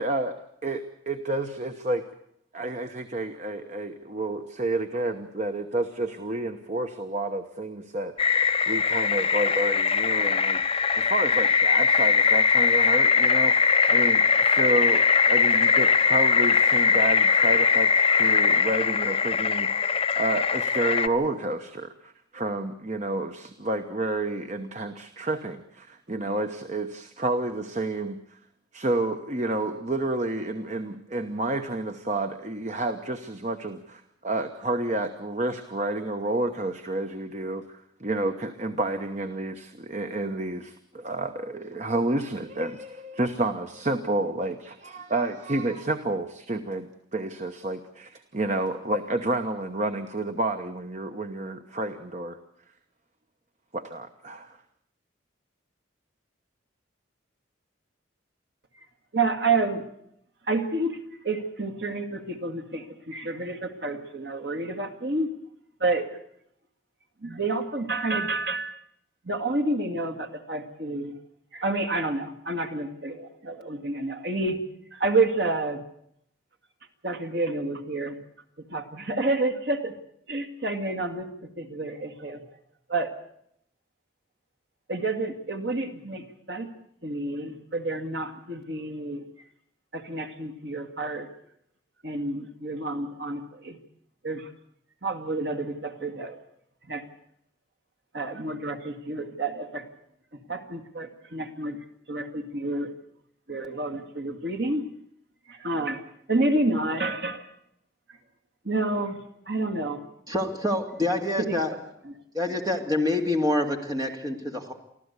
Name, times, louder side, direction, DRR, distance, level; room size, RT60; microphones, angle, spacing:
voice 1, 0.0-2.0 2.5-28.4 28.7-52.4 53.7-54.6, right 2 dB, 35° right, 7 dB, 1.0 m, -30 dB
sound 1, 8.2-21.1, left 5 dB, 30° left, 0.8 m, -21 dB
voice 2, 59.1-59.9 60.5-61.0 61.2-65.3 65.8-66.1 67.2-68.8 69.2-71.1 71.5-74.6 74.9-75.8 77.0-78.2 78.7-79.9 80.3-82.4 82.9-83.1 84.9-86.7 87.0-89.3 89.9-91.3 92.0-93.8 94.2-94.5 95.0-96.4 96.8-97.0 98.1-99.9 100.5-102.9 103.5-104.9 105.5-107.5 108.1-108.2 108.6-110.0 111.4-111.6 112.1-112.2, right 2 dB, 55° right, 6 dB, 2.0 m, -29 dB
voice 3, 110.3-111.7 112.3-114.7, left 1 dB, 20° right, 2 dB, 2.4 m, -26 dB
25.0 x 15.0 x 8.3 m, 0.72 s
head